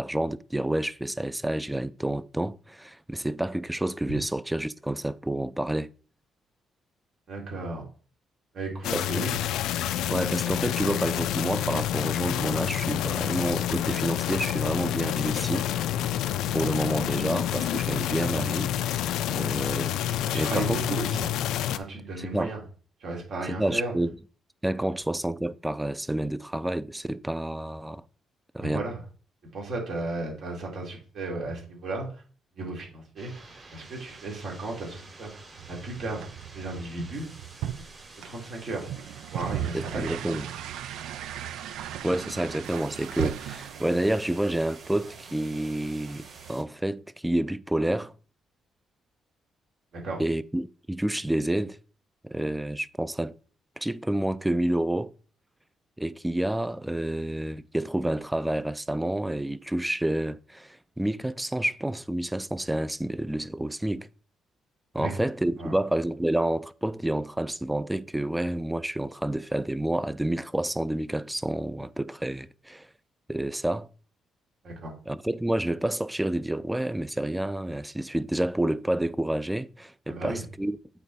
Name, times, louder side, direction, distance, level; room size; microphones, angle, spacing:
voice 1, 0.0-5.9 8.9-9.3 10.1-15.7 16.5-18.7 19.3-21.2 22.2-22.5 23.5-24.1 24.6-28.0 28.5-28.8 39.7-40.5 42.0-48.1 50.2-51.8 52.2-53.4 53.8-55.1 56.0-64.1 64.9-72.9 73.3-73.9 75.1-80.8, right 1 dB, 5° right, 0.4 m, -29 dB
voice 2, 7.3-7.9 8.5-9.4 20.3-21.3 21.8-22.6 23.0-23.9 28.6-29.0 29.5-32.2 32.5-33.3 33.7-35.3 35.7-36.3 36.5-37.3 38.2-38.9 39.3-40.5 49.9-50.2 65.0-65.1 65.6-65.7 74.6-74.9 80.1-80.4, right 2 dB, 60° right, 3.2 m, -34 dB
sound 1, 8.8-21.8, left 12 dB, 85° left, 0.4 m, -28 dB
sound 2, 33.2-46.6, right 2 dB, 35° right, 3.1 m, -49 dB
sound 3, 35.5-46.6, right 11 dB, 85° right, 0.4 m, -38 dB
8.0 x 4.0 x 4.2 m
cardioid pair, 90°, 0 cm